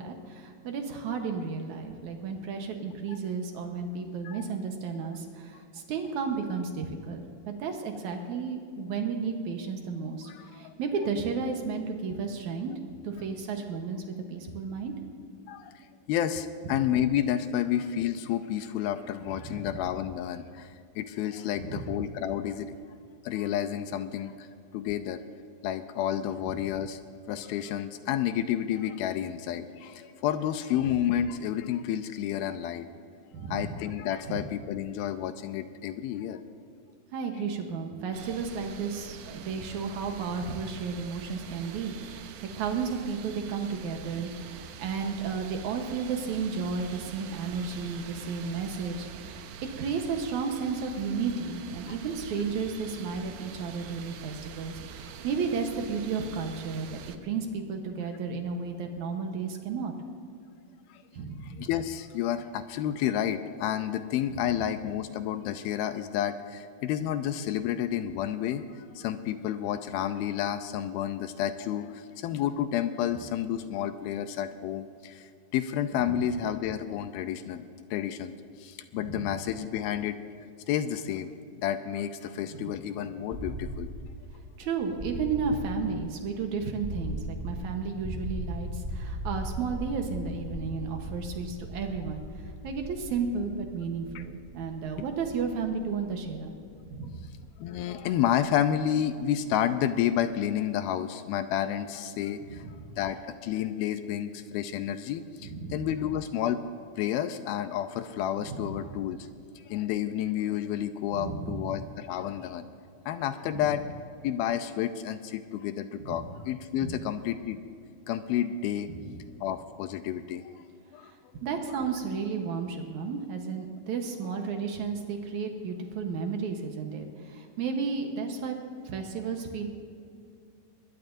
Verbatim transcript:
that, but it's hard in real life. Like when pressure increases or when people misunderstand us, staying calm becomes difficult. But that's exactly when we need patience the most. Maybe Dashera is meant to give us strength to face such moments with a peaceful mind. Yes, and maybe that's why we feel so peaceful after watching the Ravan Dahan. It feels like the whole crowd is re- realizing something together, like all the warriors, frustrations, and negativity we carry inside. For those few moments, everything feels clear and light. I think that's why people enjoy watching it every year. I agree, Shubham. Festivals like this, they show how powerful shared emotions can be. Like thousands of people, they come together and uh, they all feel the same joy, the same energy, the same message. It creates a strong sense of unity, and even strangers, they smile at each other during festivals. Maybe that's the beauty of culture, that it brings people together in a way that normal days cannot. Yes, you are absolutely right. And the thing I like most about Dashera is that it is not just celebrated in one way. Some people watch Ram Leela, some burn the statue, some go to temples, some do small prayers at home. Different families have their own traditional traditions, but the message behind it stays the same. That makes the festival even more beautiful. True, even in our families, we do different things. Like my family usually lights uh, small diyas in the evening and offers sweets to everyone. Like it is simple but meaningful. And uh, what does your family do on the Shera? Mm, In my family, we start the day by cleaning the house. My parents say that a clean place brings fresh energy. Then we do a small prayers and offer flowers to our tools. In the evening, we usually go out to watch the Ravan Dahan. And after that, we buy sweets and sit together to talk. It feels a complete, complete day of positivity. That sounds really warm, Shubham. As in, these small traditions, they create beautiful memories, isn't it? Maybe that's why festivals feel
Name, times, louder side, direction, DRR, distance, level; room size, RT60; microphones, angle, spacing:
voice 1, 0.0-12.7 13.0-14.0 14.3-14.9 16.7-16.8 19.4-19.8 21.6-22.0 26.5-26.6 33.3-33.8 34.3-34.5 37.1-42.3 42.6-49.4 49.8-59.9 61.1-61.6 76.0-76.2 79.0-79.3 82.5-82.7 84.6-92.2 92.6-96.5 96.8-97.3 102.5-102.9 105.4-105.9 108.4-109.0 111.1-111.8 113.5-113.8 116.0-116.3 116.8-117.0 118.9-119.2 121.0-128.6 128.8-129.7, right 5 dB, 65° right, 4 dB, 1.9 m, -33 dB
voice 2, 10.3-10.8 15.5-22.8 23.2-24.5 24.7-25.2 25.6-27.0 27.3-32.9 33.5-36.4 51.9-52.0 60.9-61.0 61.4-77.6 77.9-78.3 78.6-80.2 80.7-83.9 94.2-94.3 97.6-102.7 103.0-106.6 107.0-109.2 109.6-112.7 113.1-113.8 114.2-117.6 118.1-118.9 119.4-120.5 120.9-121.1, left 10 dB, 80° left, 10 dB, 2.3 m, -30 dB
sound 1, 38.1-57.2, right 7 dB, 85° right, 1.8 m, -44 dB
sound 2, 83.3-99.1, equal, 10° right, 2.8 m, -39 dB
22.5 x 20.0 x 2.7 m, 2.4 s
omnidirectional pair, 4.7 m